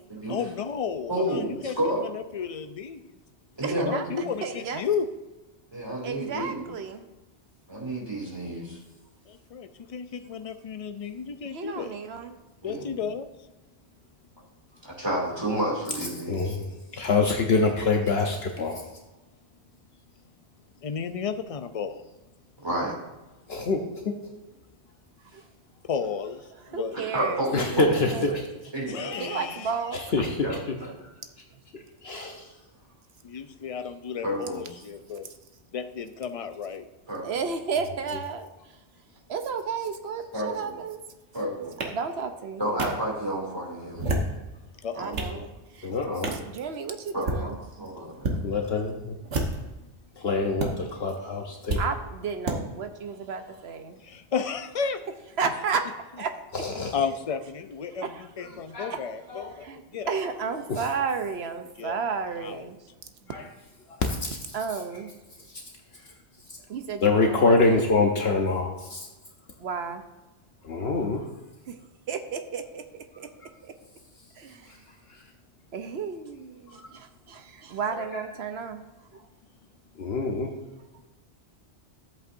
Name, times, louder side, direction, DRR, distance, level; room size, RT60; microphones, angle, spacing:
voice 1, 0.3-1.7 2.0-3.0 3.9-5.1 9.5-11.9 12.6-13.3 20.8-22.0 25.9-26.4 26.7-27.0 27.3-27.6 28.9-29.8 33.2-35.3 35.7-36.8 44.8-45.1 54.1-55.0 56.9-59.5 59.9-60.2 61.8-61.9 62.4-62.7, left 6 dB, 45° left, 9 dB, 0.4 m, -33 dB
voice 2, 1.1-2.1 3.6-4.2 5.7-6.6 7.7-8.8 12.6-13.0 14.8-16.5 22.6-23.0 26.9-28.4 28.7-29.2 30.4-30.9 32.2-32.3 34.2-34.6 37.1-37.3 40.3-40.7 41.3-41.7 42.6-44.1 44.9-45.4 45.8-46.2 47.1-48.4, right 1 dB, 20° right, -3 dB, 2.6 m, -31 dB
voice 3, 3.6-4.8 5.9-7.1 11.4-12.4 25.3-25.4 26.7-27.4 28.1-28.3 29.2-30.0 37.2-38.5 39.3-41.0 41.8-42.6 45.0-45.5 45.7-45.9 46.3-47.6 51.8-54.0 55.4-55.9 56.2-56.4 58.0-58.3 58.9-59.0 59.6-59.8 60.1-62.8 63.2-63.3 64.5-65.2 66.7-67.8 69.6-70.0 71.7-71.8 72.1-73.3 73.6-73.7 74.4-74.8 75.7-78.8, right 5 dB, 70° right, 7 dB, 1.0 m, -32 dB
voice 4, 16.3-16.7 16.9-18.9 23.5-24.1 27.5-28.5 29.9-30.8 32.0-32.5 45.8-46.3 48.4-49.2 50.2-51.8 56.5-56.9 58.7-58.9 59.3-59.5 60.7-60.8 63.3-63.4 63.9-64.4 65.5-65.6 66.5-66.6 67.0-69.1 70.6-71.2 74.7-74.8 75.1-75.2 77.9-78.2 80.0-80.5, left 3 dB, 65° left, 2 dB, 1.1 m, -25 dB
sound 1, 41.8-41.9 42.8-42.9 43.9-44.4 44.9-45.4 46.2-46.5 47.1-47.4 48.2-48.4 49.2-49.7 50.6-50.7 51.7-51.8 52.5-52.6, right 2 dB, 90° right, 1.5 m, -28 dB
13.0 x 8.2 x 2.6 m, 1.1 s
omnidirectional pair, 1.2 m